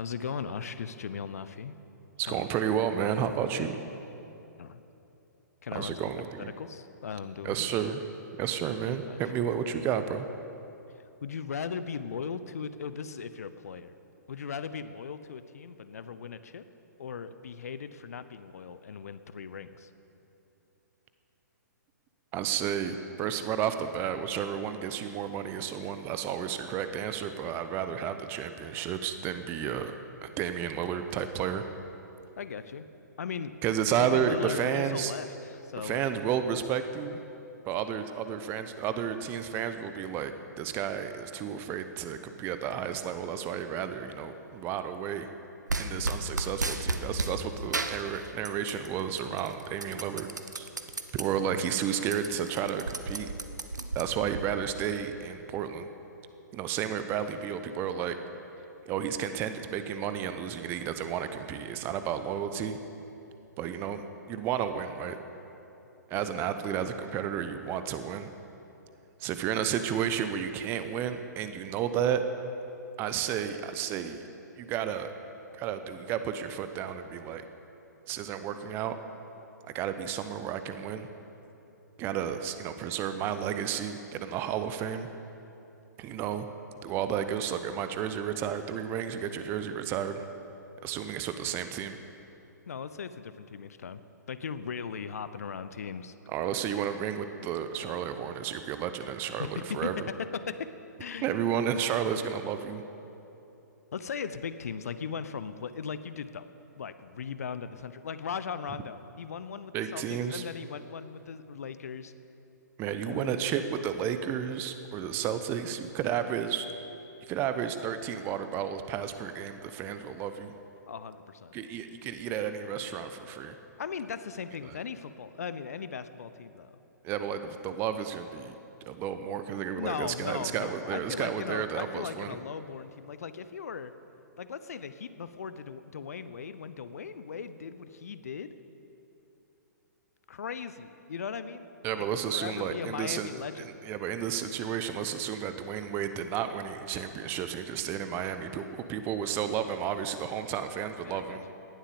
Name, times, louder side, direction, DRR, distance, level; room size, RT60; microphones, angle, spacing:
voice 1, 0.0-1.8 2.3-2.4 3.5-3.7 4.6-4.8 5.6-6.0 6.4-7.7 9.0-9.2 11.2-13.9 14.3-16.6 17.0-19.9 32.4-32.9 33.2-33.5 34.0-36.0 66.1-66.2 92.7-94.0 94.3-96.1 99.4-99.9 100.2-100.7 101.0-101.3 103.9-106.4 106.8-112.1 113.1-113.3 120.9-121.6 123.8-126.8 129.8-133.9 134.4-138.6 140.3-141.7 141.9-143.7 151.0-151.6, left 6 dB, 55° left, 13 dB, 0.8 m, -38 dB
voice 2, 2.2-3.8 5.7-6.5 7.4-8.0 8.4-10.3 22.3-31.6 33.6-35.1 35.8-37.2 37.6-40.3 40.6-45.3 45.8-50.3 50.6-50.7 51.1-53.3 53.9-55.9 56.5-58.2 58.9-62.8 63.6-65.2 66.1-68.3 69.2-72.2 73.0-74.2 74.6-75.1 75.5-77.4 78.1-79.0 79.7-81.1 82.0-85.1 86.0-86.5 86.8-90.2 90.8-92.0 96.3-100.1 101.2-102.8 109.7-110.4 112.8-116.7 117.2-120.5 121.5-123.5 124.7-124.8 127.0-128.5 128.9-132.4 141.8-143.3 143.6-151.4, right 9 dB, 25° right, 10 dB, 0.8 m, -32 dB
sound 1, 45.7-47.4 47.7-48.9 49.2-51.3 51.7-51.8 52.0-54.4, right 3 dB, 75° right, 1.1 m, -33 dB
18.5 x 11.5 x 7.0 m, 2.9 s
figure-of-eight pair, 120°, 10 cm